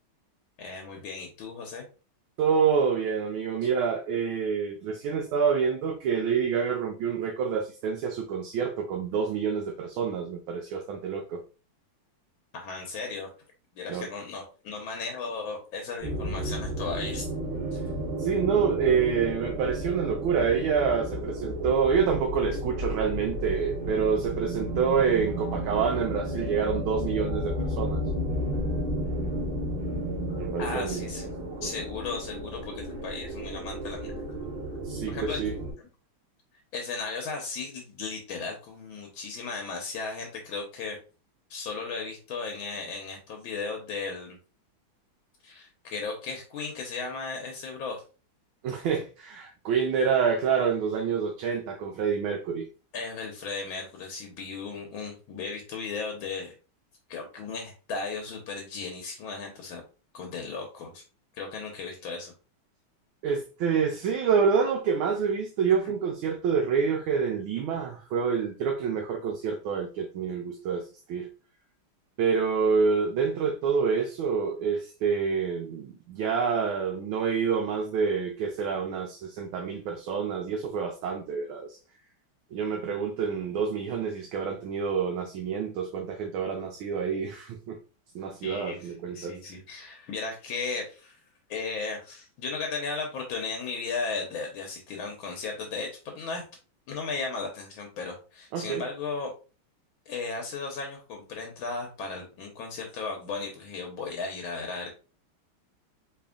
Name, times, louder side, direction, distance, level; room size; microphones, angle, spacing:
voice 1, 0.6-1.9 12.5-13.3 13.7-17.3 17.7-17.8 30.6-31.3 31.6-34.2 35.1-35.4 36.7-41.0 41.5-44.4 45.4-48.0 52.9-56.5 57.1-59.8 60.1-61.0 61.3-62.3 88.4-91.2 91.5-96.4 96.9-99.3 100.1-105.0, left 4 dB, 75° left, 1.5 m, -35 dB
voice 2, 2.4-11.4 13.9-14.1 18.2-28.0 30.3-31.0 31.6-31.7 34.8-35.5 48.6-52.7 63.2-71.3 72.2-81.8 82.5-87.8 88.1-89.4 98.5-98.8, right 6 dB, 80° right, 1.4 m, -27 dB
sound 1, 16.0-35.7, equal, 25° right, 2.2 m, -32 dB
4.3 x 3.1 x 2.3 m
omnidirectional pair, 2.3 m